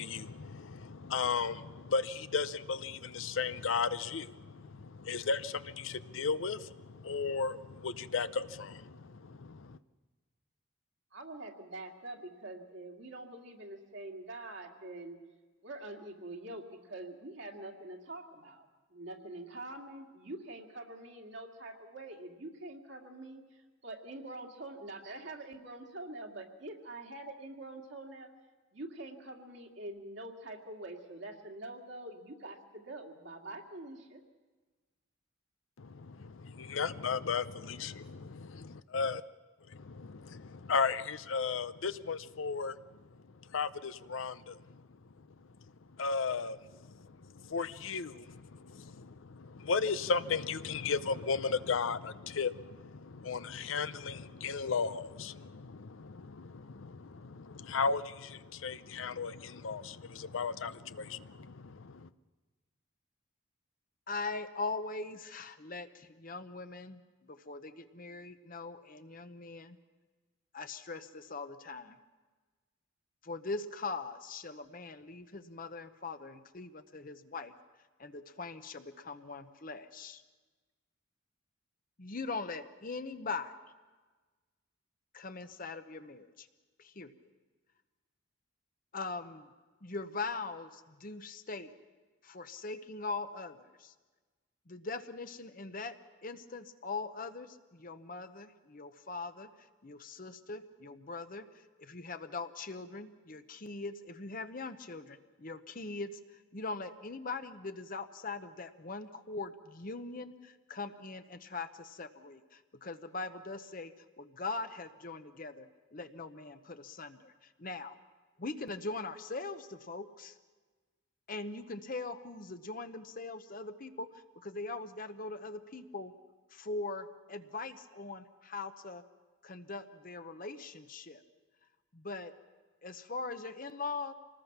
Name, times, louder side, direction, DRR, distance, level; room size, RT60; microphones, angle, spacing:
voice 1, 0.0-9.8 35.8-39.2 39.7-44.9 45.2-45.5 45.9-62.1, left 5 dB, 80° left, 14 dB, 0.7 m, -35 dB
voice 2, 11.1-15.2 15.6-23.4 23.8-28.3 28.7-34.2, right 2 dB, 65° right, 1 dB, 2.1 m, -45 dB
voice 3, 64.1-69.8 70.5-72.0 73.2-77.5 78.0-80.2 82.0-83.5 85.1-86.5 86.8-87.1 88.9-89.5 89.8-91.7 92.2-93.9 94.7-96.0 96.2-99.5 99.8-101.5 101.8-106.2 106.5-113.9 114.2-117.3 117.6-117.9 118.4-120.3 121.3-124.1 124.4-126.1 126.5-129.0 129.4-131.2 131.9-132.3 132.8-134.1, left 3 dB, 45° left, 9 dB, 0.9 m, -41 dB
26.0 x 19.5 x 6.0 m, 1.3 s
head